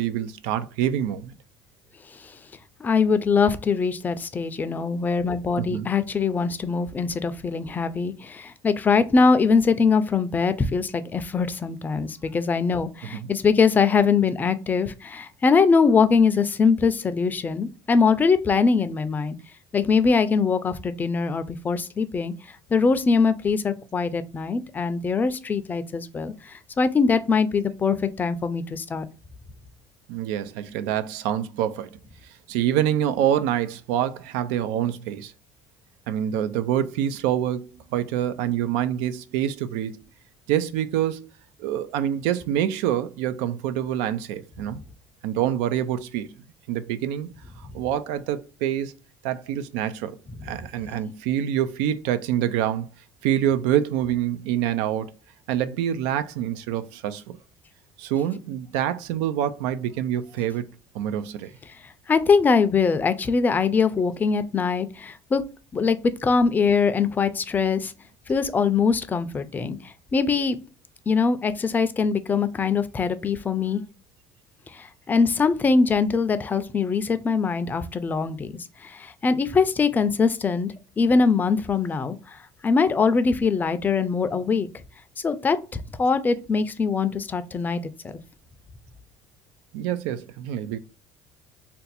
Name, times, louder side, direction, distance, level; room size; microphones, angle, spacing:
voice 1, 0.0-1.3 5.6-5.9 13.1-13.3 30.1-32.0 32.5-35.3 36.1-40.0 40.5-41.3 41.6-44.8 45.2-46.4 46.7-47.3 47.6-48.9 49.2-50.2 50.4-52.9 53.2-55.1 55.5-57.4 58.0-60.7 60.9-61.5 89.7-90.8, right 10 dB, 85° right, 0.4 m, -26 dB
voice 2, 2.8-19.4 19.7-22.3 22.7-29.1 62.1-65.4 65.7-67.9 68.3-69.8 70.1-70.6 71.1-73.8 74.7-78.5 78.8-80.7 81.0-82.4 82.6-84.7 85.2-87.8, left 5 dB, 20° left, 0.4 m, -22 dB
2.6 x 2.2 x 4.0 m
cardioid pair, 110°, 8 cm